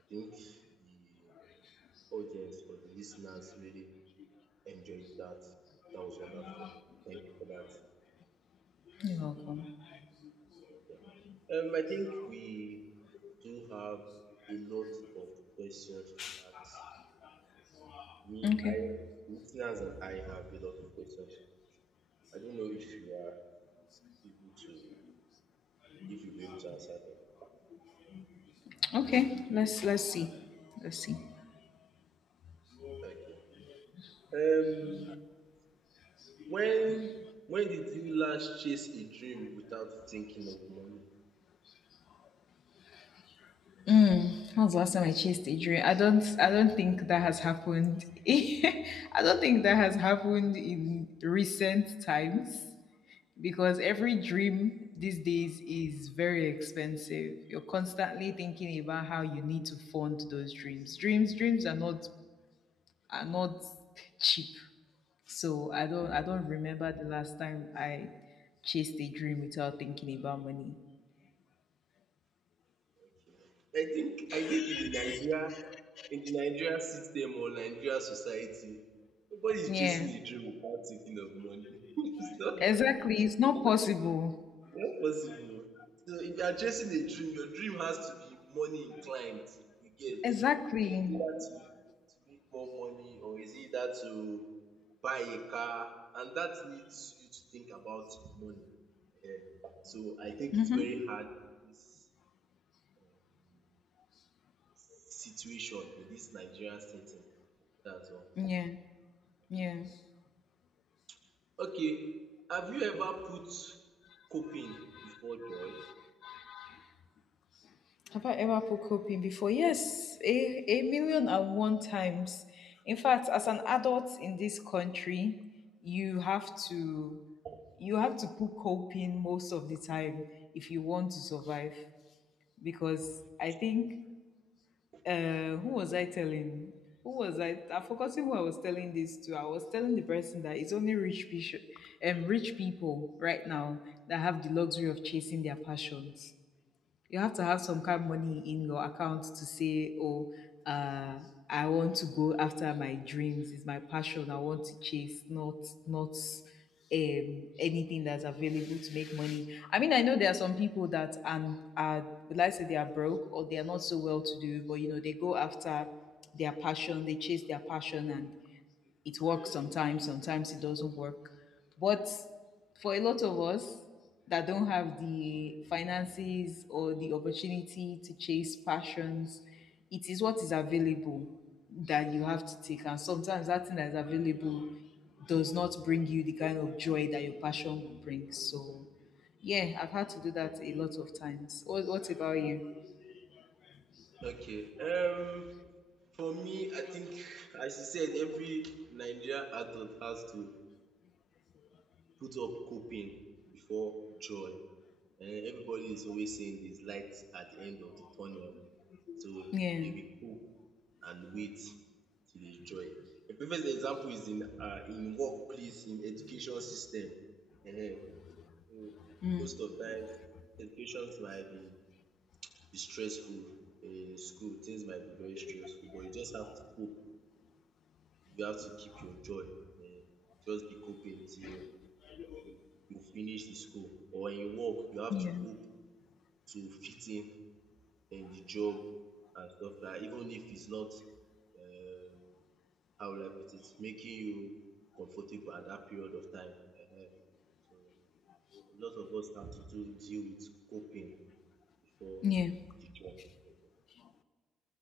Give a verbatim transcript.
think the audience or the listeners really enjoyed that. That was wonderful. Thank you for that. You're welcome. Um, I think we do have a lot of questions to ask. We, I, Okay. listeners and I have a lot of questions to ask. I don't know if you are able to, if you'll be able to answer them. Okay. Let's let's see. Let's see. Okay. Um, when when did you last chase a dream without thinking of money? When was the last time I chased a dream? I don't I don't think that has happened. I don't think that has happened in recent times because every dream these days is very expensive. You're constantly thinking about how you need to fund those dreams. Dreams dreams are not are not cheap. So I don't I don't remember the last time I chased a dream without thinking about money. I think I think in the Nigeria in the Nigeria system or Nigeria society, nobody is chasing Yeah. a dream without thinking of money. It's not Exactly. It's not possible. not possible. So if you are chasing a dream, your dream has to be money inclined. You get Exactly. either to to make more money or is it either to buy a car, and that needs you to think about money. Yeah. So I think it's very hard in this situation, in this Nigerian setting. That's all. Yeah. Yeah. Okay. Have you ever put coping before joy? Have I ever put coping before? Yes, a, a million and one times. In fact, as an adult in this country, you have to you have to put coping most of the time if you want to survive. Because I think uh who was I telling? Who was I? I forgot who I was telling this to. I was telling the person that it's only rich people, um, rich people right now that have the luxury of chasing their passions. You have to have some kind of money in your account to say, oh, uh, I want to go after my dreams. It's my passion. I want to chase, not not um, anything that's available to make money. I mean, I know there are some people that um, are, would I say they are broke or they are not so well to do, but you know, they go after their passion, they chase their passion, and it works sometimes, sometimes it doesn't work. But for a lot of us that don't have the finances or the opportunity to chase passions, it is what is available that you have to take. And sometimes that thing that is available does not bring you the kind of joy that your passion will bring. So, yeah, I've had to do that a lot of times. What, what about you? Okay. Um, for me, I think, as you said, every Nigerian adult has to put up coping before joy. And everybody is always saying there's light at the end of the tunnel. So they Yeah. will cope and wait till there's joy. A perfect example is in uh, in workplace, in education system. Ehen. So most of times education might be be stressful in school, things might be very stressful, but you just have to cope. You have to keep your joy. um Just be coping till you finish the school. Or in work, you have to Yeah. cope to fit in in the job and stuff like that, even if it's not um how will I put it, making you comfortable at that period of time. um So a lot of us have to do deal with coping before Yeah. the job.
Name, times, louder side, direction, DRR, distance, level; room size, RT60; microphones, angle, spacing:
voice 1, 0.1-1.3 2.1-3.9 4.7-5.4 5.9-6.7 7.1-7.7 10.9-11.0 11.5-12.8 13.4-14.0 14.5-15.3 15.6-16.1 16.4-16.8 18.2-18.9 19.3-21.3 22.3-23.4 24.2-24.9 26.1-27.2 33.0-33.4 34.3-35.1 36.5-37.1 37.5-41.0 66.0-66.2 73.0-73.5 73.7-75.5 76.1-78.8 79.3-82.8 83.5-83.7 84.7-85.7 86.1-90.2 90.8-91.6 92.3-94.5 95.0-98.7 99.2-101.3 101.6-101.9 105.1-107.2 107.8-108.2 111.1-111.2 111.6-112.0 112.5-113.8 114.3-114.8 115.0-115.8 127.4-127.6 134.9-135.0 194.2-195.5 196.1-200.5 202.2-203.1 203.5-204.6 205.2-208.5 209.2-209.5 209.8-210.4 211.0-211.7 212.3-212.9 213.3-217.1 217.6-218.0 218.7-218.9 219.4-220.1 220.6-221.7 222.7-223.5 223.8-226.5 226.8-226.9 228.3-229.5 229.8-230.0 230.5-231.6 232.4-232.6 232.9-235.5 236.5-237.3 238.1-238.9 239.3-241.0 241.5-242.2 243.0-244.5 244.9-247.1 247.7-247.9 248.7-251.1 252.0-252.2 252.9-253.1, right 5 dB, 50° right, 4 dB, 3.2 m, -40 dB
voice 2, 6.2-6.8 7.1-7.2 9.0-10.8 11.1-11.4 13.2-13.3 16.2-17.4 17.7-18.8 24.6-25.0 25.9-26.6 28.1-28.2 28.7-31.4 32.8-33.3 33.5-34.2 36.2-36.5 40.5-40.6 41.7-41.8 42.8-43.1 43.4-43.5 43.8-52.6 53.1-62.0 63.1-63.6 64.0-64.7 65.3-68.1 68.6-70.8 74.3-75.2 76.0-76.1 79.7-80.1 82.6-84.3 90.2-91.2 100.5-100.9 108.4-108.8 109.5-110.0 114.9-115.9 116.2-116.8 118.1-125.4 125.8-127.2 127.8-130.2 130.5-131.8 132.6-133.1 133.4-133.9 135.0-136.7 137.0-143.8 144.1-146.3 147.1-156.4 156.9-165.9 166.3-168.3 169.0-171.2 171.8-172.2 172.8-173.7 174.3-179.6 179.9-181.3 181.7-184.7 185.2-188.9 189.4-193.4 194.0-194.1 207.6-207.7 209.1-209.2 209.5-210.0 217.7-217.8 218.4-218.5 219.2-219.5 225.4-225.5 225.9-226.0 231.4-231.6 232.0-232.5 235.1-235.5 248.5-248.6 252.2-252.6, left 7 dB, 60° left, 10 dB, 1.4 m, -33 dB
23.0 x 22.0 x 6.3 m, 1.4 s
cardioid pair, 145°, 0 cm